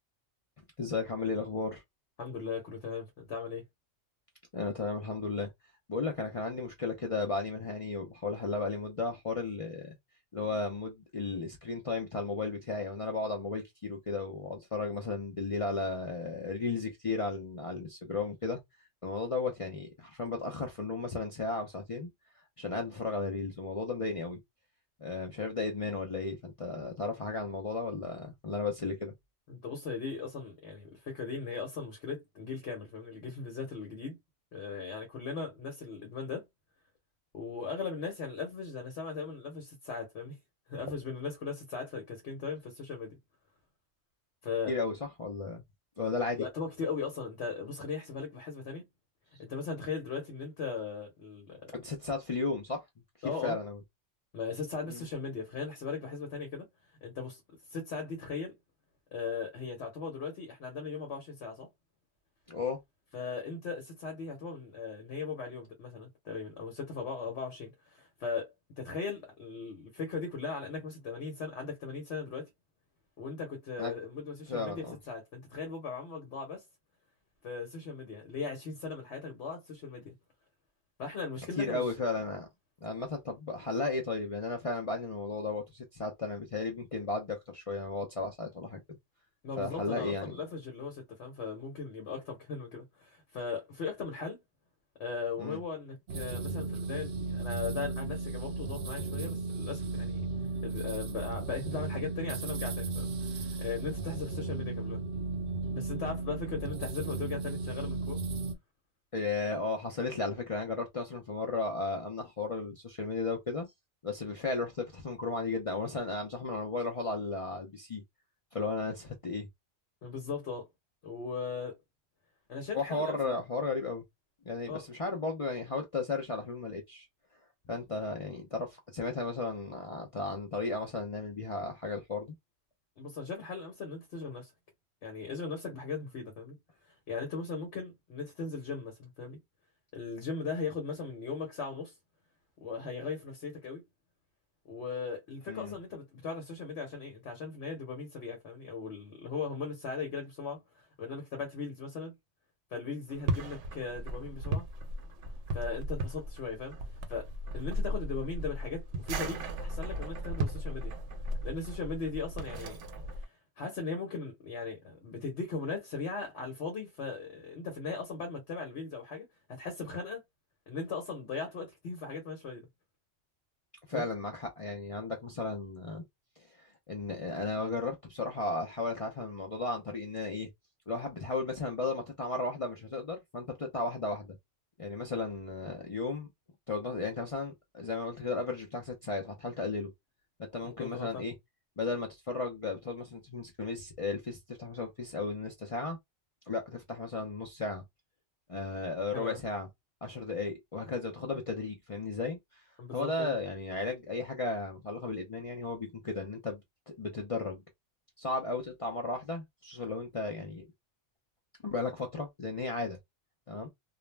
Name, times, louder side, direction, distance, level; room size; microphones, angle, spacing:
voice 1, 0.8-1.8 4.5-5.5 5.9-10.0 10.3-18.6 19.0-22.1 22.6-24.4 25.0-29.1 44.7-45.6 46.0-46.4 51.7-52.8 53.2-53.8 54.9-55.1 62.5-62.8 73.8-73.9 74.5-75.0 81.6-82.5 82.8-89.0 89.6-90.3 95.4-95.6 109.1-113.7 114.0-118.0 118.5-119.5 122.7-124.0 124.4-127.1 127.7-132.4 145.5-145.8 173.9-176.0 176.4-180.5 180.9-184.4 184.8-186.3 186.7-189.9 190.5-191.3 191.8-196.0 196.5-197.8 198.5-199.7 200.0-202.6 202.9-206.6 206.9-207.6 208.2-210.7 211.6-213.0 213.5-213.7, left 3 dB, 45° left, 0.4 m, -34 dB
voice 2, 2.2-3.6 29.5-34.2 34.5-36.4 37.3-40.4 40.7-43.2 44.4-44.8 46.4-48.9 49.4-51.7 53.2-53.6 54.3-56.7 57.0-57.4 57.7-58.5 59.1-61.7 63.1-72.5 73.2-76.6 77.4-80.1 81.0-81.8 89.4-94.4 95.0-100.3 100.6-105.0 105.7-108.2 120.0-120.7 121.0-121.8 122.5-123.3 124.7-124.8 133.0-134.5 135.0-136.6 137.1-139.4 139.9-141.9 142.6-143.8 144.7-152.1 152.7-154.7 155.5-156.8 157.1-160.9 161.4-162.8 163.2-163.3 163.6-170.2 170.7-172.7 173.9-174.1 190.8-191.2 199.1-199.4 202.8-203.3, left 5 dB, 70° left, 1.1 m, -38 dB
sound 1, 96.1-108.5, right 3 dB, 60° right, 0.6 m, -35 dB
sound 2, 153.1-163.3, right 1 dB, 85° right, 0.9 m, -36 dB
2.4 x 2.0 x 3.1 m
omnidirectional pair, 1.2 m